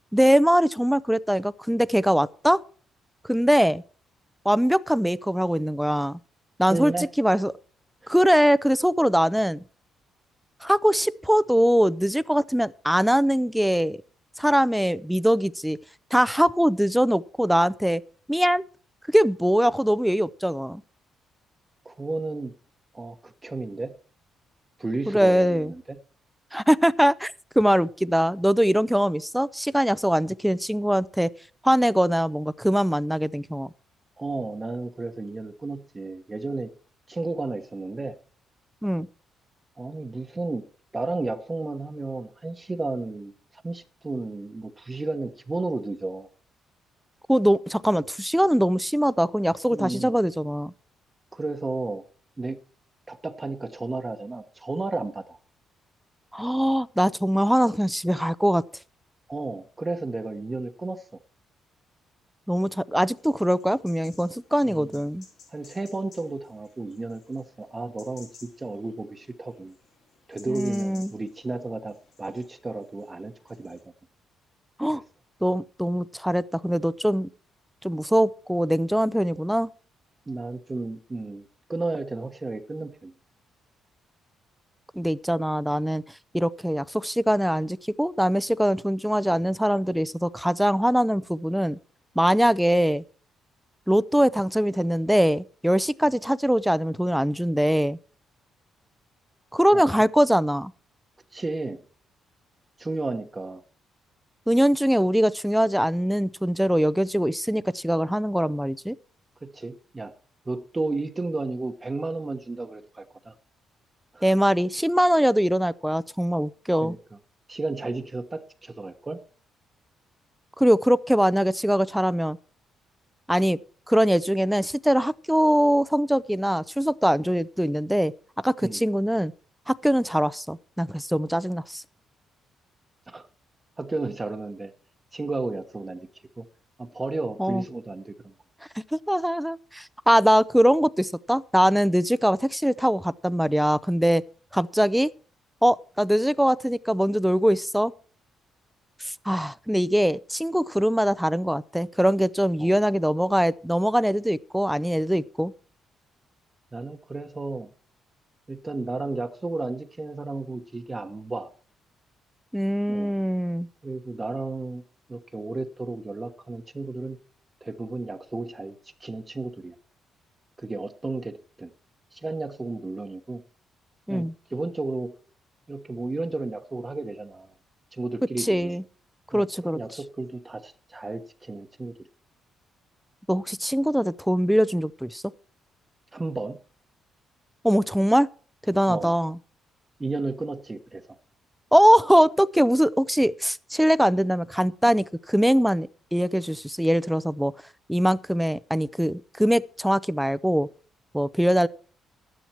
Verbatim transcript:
내 말이 정말 그랬다니까. 근데 걔가 왔다? 근데 완벽한 메이크업을 하고 있는 거야. 난 그래. 솔직히 말해서 그래. 근데 속으로 나는 하고 싶어도 늦을 것 같으면 안 하는 게 사람의 미덕이지. 다 하고 늦어놓고 나한테 미안. 그게 뭐야? 그거 너무 예의 없잖아. 그거는 어, 극혐인데? 분리수거해야 그래. 되는데? 그 말 웃기다. 너도 이런 경험 있어? 시간 약속 안 지키는 친구한테 화내거나 뭔가 그만 만나게 된 경험. 어, 나는 그래서 인연을 끊었지. 예전에 친구가 하나 있었는데, 응. 아니, 무슨, 나랑 약속만 하면 한 시간, 삼십 분, 뭐 두 시간은 기본으로 늦어. 그거 너, 잠깐만. 두 시간은 너무 심하다. 그건 약속을 다시 음, 잡아야 되잖아. 그래서 내 답답하니까 전화를 하잖아. 전화를 안 받아. 아, 나 정말 화나서 그냥 집에 갈 것 같아. 어, 그래서 내가 인연을 끊었어. 너무 자, 아직도 그럴 거야? 분명히 그건 음, 습관이거든. 한 세 번 정도 당하고 인연을 끊었어. 아, 너랑은 진짜 얼굴 보기 싫다고. 되도록이면 음, 우리 지나가다 마주치더라도 아는 척하지 말자고. 헉, 그랬어. 너, 너무 잘했다. 근데 너 좀, 좀 무섭고 냉정한 편이구나. 난 좀, 음, 끊어야 할 때는 확실하게 끊는 편이야. 근데 있잖아, 나는 이렇게 약속 시간을 안 지키고 남의 시간을 존중하지 않는 사람들이 있어서 가장 화나는 부분은 만약에 로또에 당첨이 됐는데 열 시까지 찾으러 오지 않으면 돈을 안 준대. 그러면 어, 갈 거잖아. 그치. 중요하니까. 은연중에 우리가 중요하지 않는 존재로 여겨지고 있으니까 지각을 하는 거란 말이지. 그치. 야, 로또 일 등도 아니고 백만 원만 준다 그래도 갈 거다. 내 말이 십만 원이라도 일어날 거야. 정말 웃겨. 그러니까. 시간 잘 지켜서 딱 지켜서 갈걸? 그리고 그렇게 만약에 지각을 잘하면 아니, 그런 애 중에는 실제로 학교 성적이나 출석도 안 좋은 애도 있는데, 아까 그 응. 친구는 학교는 잘 왔어. 난 그래서 너무 짜증났어. 학교는 잘 오는데 친구하고 약속은 안 지키고. 아, 버려. 어. 분리수거도 안 돼, 그런 거. 아, 나 그런 것도 있었다? 나는 늦을까 봐 택시를 타고 갔단 말이야. 근데 갑자기, 어, 나 늦을 것 같으니까 먼저 놀고 있어. 아, 근데 이게 친구 그룹마다 다른 것 같아. 그런 게 좀 어. 유연하게 넘어가, 넘어간 애들도 있고, 아닌 애들도 있고. 나는 그래서 일단 나랑 약속을 안 지키는 사람하고 길게 안 봐. 어. 음. 그리고 나랑 이렇게 오래도록 연락하는 친구들은 대부분 약속을 잘 지키는 친구들이야. 그게 어떤 게 됐든. 시간 약속은 물론이고, 그냥 응, 기본적으로 이렇게 뭐 이런저런 약속을 하게 되잖아. 친구들끼리도. 그치. 어, 그렇지, 그런 그렇지. 약속들도 다 잘 지키는 친구들이야. 너 혹시 친구들한테 돈 빌려준 적도 있어? 한 번, 어머, 정말? 어, 대단하다. 인연을 끊었지, 그래서. 어, 어떻게, 무슨, 혹시 실례가 안 된다면 간단히 그 금액만 이야기해 줄 수 있어? 예를 들어서 뭐, 이만큼의, 아니, 그 금액 정확히 말고, 뭐, 빌려달,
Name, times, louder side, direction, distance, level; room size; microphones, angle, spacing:
voice 1, 0.1-2.6 3.2-3.8 4.4-6.2 6.6-7.5 8.1-9.6 10.6-14.0 14.4-15.8 16.1-18.0 18.3-18.6 19.1-20.8 25.1-25.7 26.5-31.3 31.6-33.7 38.8-39.1 47.3-50.7 56.3-58.6 62.5-65.2 70.5-71.1 74.8-75.0 75.4-77.3 77.8-79.7 85.0-86.0 86.3-91.8 92.2-93.0 93.9-98.0 99.5-100.7 104.5-108.9 114.2-116.9 120.6-122.4 123.3-123.6 123.9-128.1 128.4-129.3 129.7-131.8 137.4-137.6 138.9-144.2 144.5-145.1 145.6-147.9 149.0-155.5 162.5-163.7 174.1-174.3 178.4-178.8 179.3-179.8 183.3-185.2 187.6-188.3 188.7-189.4 191.7-197.5 197.9-200.7 201.1-201.7, equal, ahead, 0.6 m, -22 dB
voice 2, 6.7-7.1 8.0-8.1 21.8-22.5 22.9-23.9 24.8-25.8 34.2-36.7 37.1-38.2 39.8-40.6 40.9-46.3 49.7-50.2 51.3-52.0 52.4-52.6 53.1-55.4 59.3-61.1 64.6-64.9 65.5-69.7 70.3-73.8 74.9-75.0 80.3-83.1 99.7-100.0 101.3-101.8 102.8-103.6 109.4-110.1 110.4-113.3 114.1-114.2 116.8-117.0 117.5-119.2 128.6-128.8 133.1-133.3 133.8-134.7 135.1-136.1 136.4-136.5 136.8-138.3 152.6-152.8 156.7-157.7 158.5-161.5 162.9-163.1 163.8-164.8 165.1-167.2 167.6-168.7 169.0-169.8 170.6-171.7 172.1-173.4 174.1-175.1 175.7-177.5 177.9-178.8 179.3-181.9 186.1-186.6 188.9-189.2 190.0-191.2, right 3 dB, 20° right, 1.1 m, -33 dB
sound 1, 63.1-73.8, left 5 dB, 75° left, 6.1 m, -55 dB
12.0 x 10.5 x 4.5 m
cardioid pair, 90°, 0 cm